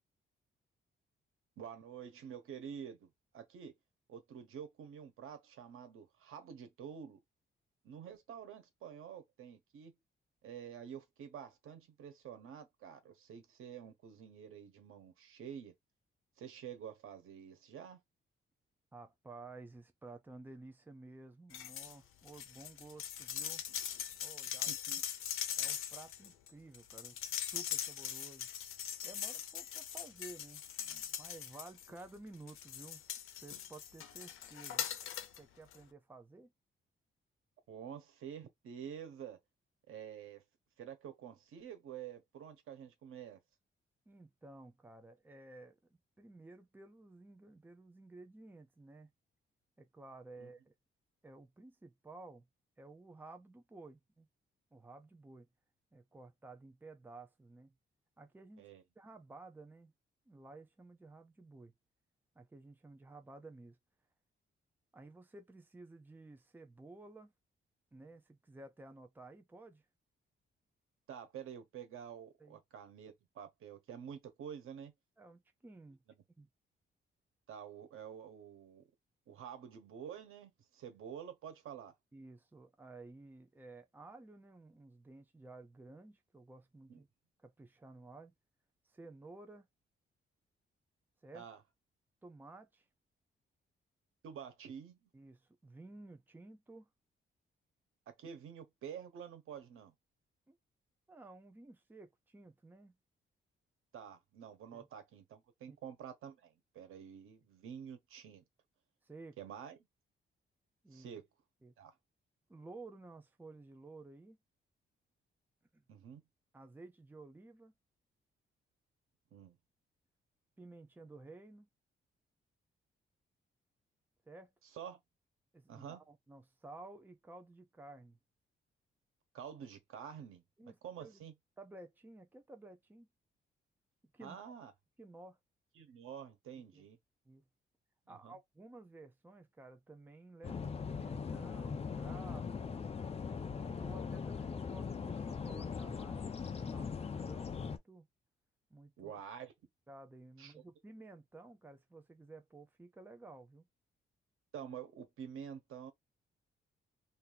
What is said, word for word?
Boa noite, meu querido. Aqui, outro dia eu comi um prato chamado rabo de touro num restaurante espanhol que tem aqui. É, aí eu fiquei bastante impressionado, cara. Eu sei que você é um cozinheiro aí de mão cheia. Você chegou a fazer isso já? Rapaz, esse prato é uma delícia mesmo. Nó, ô, bom gosto, viu? Oh, já fiz. É um prato incrível, cara. Super saboroso. Demora um pouco pra fazer, né? Mas vale cada minuto, viu? Você pode ter certeza. Você quer aprender a fazer? Com certeza. É, será que eu consigo? É, por onde que a gente começa? Então, cara, é primeiro pelos, ingre- pelos ingredientes, né? É claro, é, é o principal é o rabo do boi, né? O rabo de boi, é cortado em pedaços, né? Aqui a gente chama É, de rabada, né? Lá eles chamam de rabo de boi. Aqui a gente chama de rabada mesmo. Aí você precisa de cebola, né? Se quiser até anotar aí, pode? tá, pera aí, eu pegar o- Aí. a caneta, o papel, que é muita coisa, né? É um tiquinho, tiquinho. Tá, o, é o, o, o rabo de boi, né? Cebola, pode falar. Isso. Aí é alho, né? um- Uns dentes de alho grande, que eu gosto muito de caprichar no alho. Cenoura, certo? Tá, Tomate, tubati. isso. Vinho tinto. Aqui é vinho pérgola, não pode não. Ah, um vinho seco, tinto, né? Tá, não, vou É, anotar aqui então que eu tenho que comprar também. Pera aí, vinho tinto. Quer seco. mais? Isso, Seco. isso. Tá. Louro, né? Umas folhas de louro aí. Uhum. Azeite de oliva, Hum. pimentinha do reino, certo? Só? Esse- Aham. Não, não, sal e caldo de carne. Caldo de carne? Mas Isso, como aquele assim? tabletinho, aquele tabletinho. Quinó, Ah, quinó. quinó, Isso, entendi. isso. A- Aham. Algumas versões, cara, também levam feijão, cravo, ou até também colocam chocolate amargo. Muito, muito Uai. complicado aí. Mas o pimentão, cara, se você quiser pôr, fica legal, viu? Então, mas o pimentão.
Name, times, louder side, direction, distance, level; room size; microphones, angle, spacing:
voice 1, 1.6-3.1 3.3-3.7 4.1-7.2 7.8-10.0 10.4-15.7 16.4-18.0 24.7-25.0 37.7-39.4 39.9-40.4 40.8-43.4 50.4-50.5 58.6-58.8 71.1-74.9 77.5-78.8 79.3-81.9 86.9-87.0 91.3-91.6 94.2-95.1 98.1-99.9 103.9-108.4 109.4-109.8 110.9-111.2 111.8-111.9 115.9-116.2 119.3-119.6 124.7-125.0 125.7-126.0 129.3-130.4 130.8-131.3 134.2-134.7 135.8-137.0 138.1-138.3 149.0-149.5 150.4-150.6 154.5-155.9, right 8 dB, 85° right, 1.2 m, -48 dB
voice 2, 18.9-23.6 24.2-25.0 25.6-28.5 29.0-34.9 35.4-36.5 44.1-49.1 49.8-50.7 51.2-52.5 52.8-54.3 54.7-55.5 55.9-57.7 58.2-58.7 59.0-59.9 60.3-61.7 62.3-63.8 64.9-67.3 67.9-69.9 72.4-72.6 75.2-76.0 76.4-76.5 82.1-87.1 87.4-88.3 88.8-89.7 91.2-91.5 92.2-92.9 95.1-96.9 100.5-100.6 101.1-102.9 104.7-104.9 105.7-105.8 109.0-109.4 110.8-111.2 111.6-111.7 112.5-114.4 115.7-115.8 116.5-117.7 120.6-121.7 124.3-124.5 125.5-128.2 130.6-131.3 131.6-133.1 134.1-134.7 135.0-135.4 136.7-136.9 137.3-137.4 138.1-142.8 143.6-148.1 148.7-149.1 149.9-153.7, right 2 dB, 10° right, 0.6 m, -54 dB
sound 1, 21.5-21.9 22.2-32.0 32.5-35.4 35.7-35.8, left 10 dB, 85° left, 0.7 m, -41 dB
sound 2, 140.4-147.8, left 6 dB, 30° left, 0.5 m, -40 dB
2.8 x 2.8 x 4.0 m
cardioid pair, 135°, 21 cm